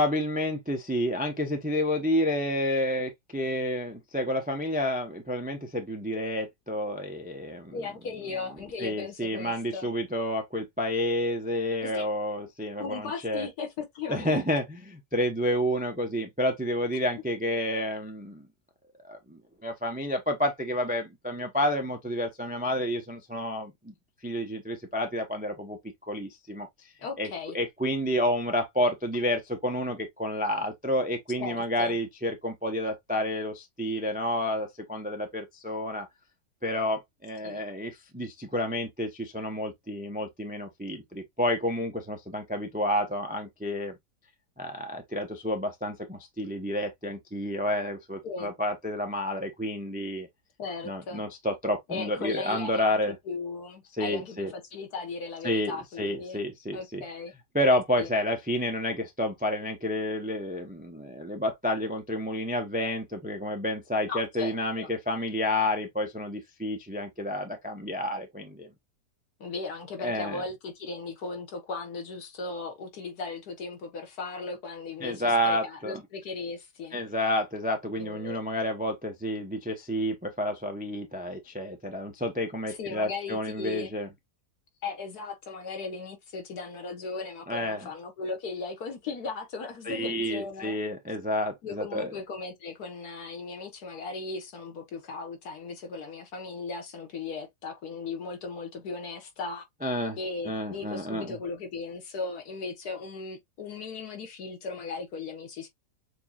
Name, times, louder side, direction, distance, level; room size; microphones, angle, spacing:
voice 1, 0.0-7.8 8.8-13.5 14.1-18.5 19.1-23.9 24.2-26.7 27.2-36.1 36.6-44.0 44.6-50.3 50.8-53.1 54.0-54.5 55.4-57.0 57.5-68.7 70.0-70.4 75.0-76.0 76.9-84.1 87.5-87.8 89.9-92.1 99.8-100.2 100.4-101.3, left 1 dB, 10° right, 0.4 m, -30 dB
voice 2, 7.7-9.9 11.8-12.1 12.8-14.5 27.0-27.5 31.4-32.0 37.4-37.6 48.2-48.5 50.6-51.2 51.9-56.4 56.7-57.3 58.0-58.1 64.1-64.9 69.4-77.0 78.0-78.4 82.7-83.9 84.8-90.8 91.6-99.6 100.2-105.7, left 4 dB, 65° left, 1.7 m, -37 dB
6.8 x 2.8 x 2.3 m
omnidirectional pair, 1.8 m